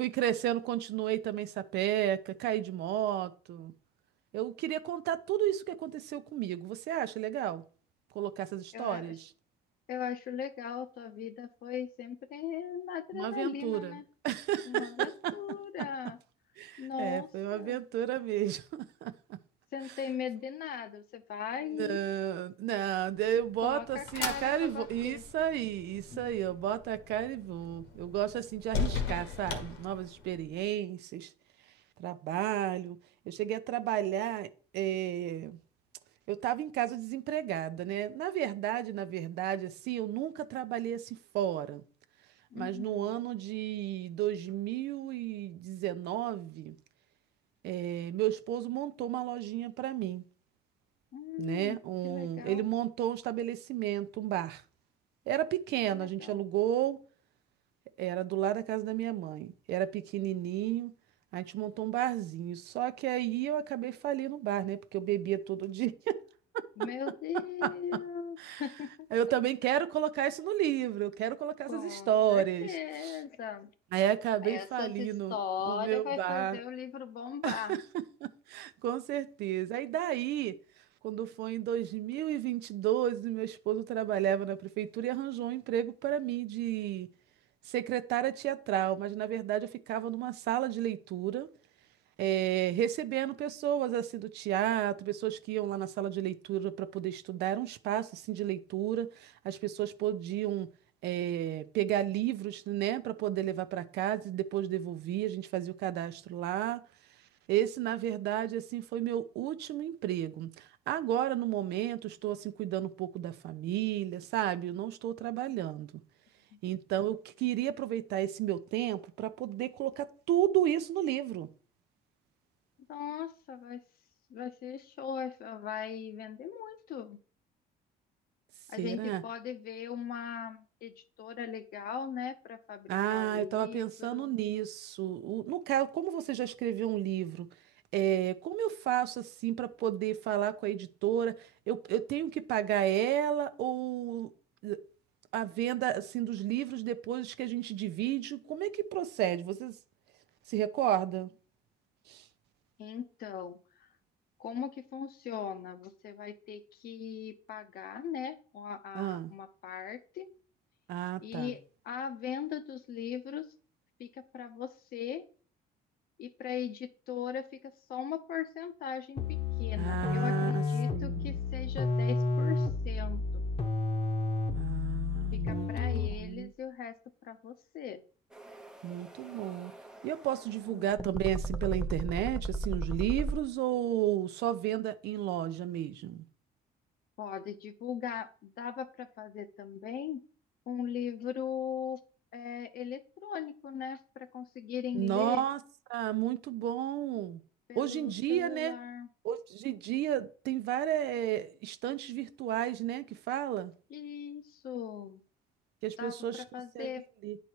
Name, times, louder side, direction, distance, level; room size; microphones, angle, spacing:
voice 1, 0.0-3.7 4.3-7.6 8.1-9.3 13.1-13.9 14.2-15.3 16.6-19.1 21.7-31.3 32.0-33.0 33.3-35.6 36.3-41.8 42.5-46.8 47.6-50.2 51.4-54.6 55.3-57.0 58.0-60.9 61.3-66.2 66.8-66.9 67.6-67.7 68.4-68.6 69.1-72.7 73.0-73.1 73.9-75.4 75.6-76.6 77.4-80.5 81.0-87.1 87.7-91.5 92.2-100.7 101.0-106.8 107.5-115.9 116.6-121.5 128.8-129.2 132.9-137.5 137.9-144.3 144.6-144.8 145.3-149.8 150.5-151.3 152.1-152.2 158.9-159.3 160.9-161.5 169.8-170.6 170.9-171.4 174.5-176.5 178.8-179.7 180.0-186.2 194.9-195.6 195.9-197.4 197.8-198.8 199.2-203.7 205.8-206.9 207.2-207.4, right 12 dB, 80° right, 0.6 m, -32 dB
voice 2, 8.7-9.1 9.9-14.0 14.6-16.2 16.8-17.8 19.7-22.0 23.3-25.2 42.5-43.2 51.1-51.8 52.0-52.7 55.9-56.4 66.8-68.9 71.7-73.7 74.4-77.8 116.5-116.6 122.9-123.8 124.3-127.2 128.7-134.3 152.8-153.9 154.4-160.4 161.2-163.5 164.0-165.3 166.2-173.4 175.3-178.0 180.7-181.1 187.2-190.2 190.7-192.0 192.3-195.4 197.7-199.1 203.9-205.2 206.0-207.1, left 8 dB, 65° left, 0.8 m, -39 dB
sound 1, 23.1-30.5, left 6 dB, 90° left, 1.5 m, -39 dB
sound 2, 169.2-176.3, left 4 dB, 35° left, 0.9 m, -31 dB
sound 3, 178.3-183.4, right 2 dB, 5° right, 0.7 m, -36 dB
9.5 x 4.2 x 4.5 m
cardioid pair, 110°, 17 cm